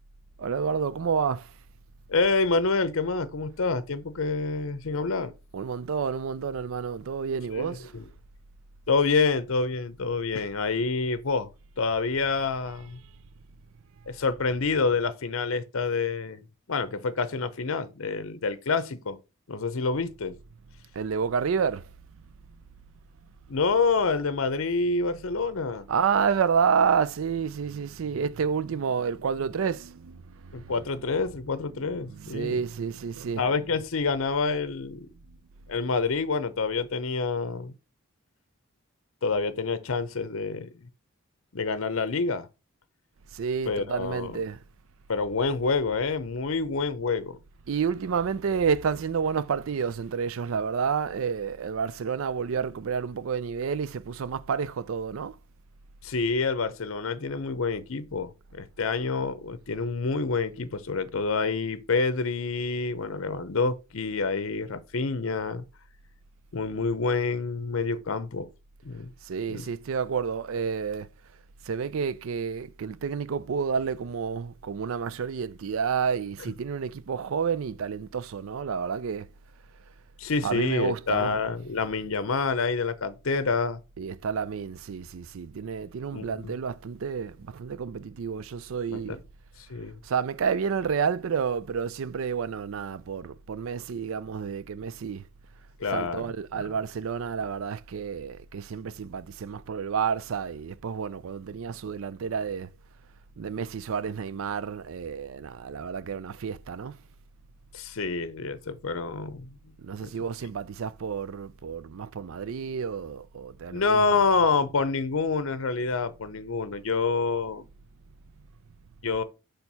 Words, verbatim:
Hola Eduardo, ¿cómo va? Hey Manuel, ¿qué más? ¿Cómo estás? Tiempo que sin hablar. Un montón, un montón, hermano. ¿Todo bien y Sí, vos? sí. Todo bien, todo bien, todo bien. Ahí, vos, todavía he sorprendido de la final esta de, bueno, que fue casi una final del, del clásico. No sé si lo viste. ¿El de Boca River? No, el de Madrid y Barcelona. Ah, es verdad, sí, sí, sí, sí. Este último, el cuatro tres. El cuatro tres, el cuatro tres, sí. Sí, sí, sí, sí. Sabes que si ganaba el, el Madrid, bueno, todavía tenía, todavía tenía chances de, de ganar la liga. Sí, Pero, totalmente. pero buen juego, ¿eh? Muy buen juego. Y últimamente están siendo buenos partidos entre ellos, la verdad. Eh, el Barcelona volvió a recuperar un poco de nivel y se puso más parejo todo, ¿no? Sí, el Barcelona tiene muy buen equipo. Este año tiene un muy buen equipo, sobre todo ahí Pedri, bueno, Lewandowski, ahí Rafinha, muy, muy buen mediocampo. Sí, sí, estoy de acuerdo. Eh, se ve que, que- que el técnico pudo darle como, como una mayor identidad y sí tiene un equipo joven y talentoso, ¿no? La verdad que Sí, a mí me sí, gusta. está Lamine Yamal ahí de la cantera. Y está Lamine, sí, sí, sí. Tiene, tiene un Ujú. plantel bastante, bastante competitivo. Yo soy... Basta- Sí. O sea, me cae bien el Real, pero, pero siempre, bueno, nada, por, por Messi, digamos, desde que Messi saltó Claro, al, al claro. Barcelona, la verdad es que, que siempre simpaticé más por el Barça. Y después, bueno, cuando tenía su delantera de, de Messi, Suárez, Neymar, eh, nada, la verdad que era una fiesta, ¿no? Sí, sí, se fueron. No sé si vos simpatizás por, por más por Madrid o, o te da lo mismo. No, por ninguno en realidad, por ninguno. Yo, yo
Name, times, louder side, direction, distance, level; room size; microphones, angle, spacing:
voice 1, 0.4-1.5 5.5-7.9 20.9-21.9 25.9-30.7 31.7-33.4 43.3-44.6 47.7-55.4 69.2-71.1 71.6-79.3 80.4-81.3 84.0-89.2 90.0-95.2 95.9-102.7 103.4-107.0 109.8-114.1, right 6 dB, 70° right, 0.4 m, -30 dB
voice 2, 2.1-5.3 7.6-8.0 8.9-11.5 11.8-13.0 14.1-19.2 19.5-20.3 23.5-25.8 30.5-32.6 33.4-35.1 35.7-37.7 39.2-40.7 41.5-42.5 43.7-44.4 45.1-47.4 56.0-65.6 66.5-68.5 68.8-69.1 69.5-69.6 80.2-83.8 86.1-86.5 88.9-89.2 89.7-90.0 95.8-96.3 96.5-96.6 107.7-109.5 110.0-110.1 113.7-117.7 119.0-119.2, left 4 dB, 70° left, 0.7 m, -27 dB
5.2 x 4.5 x 5.4 m
head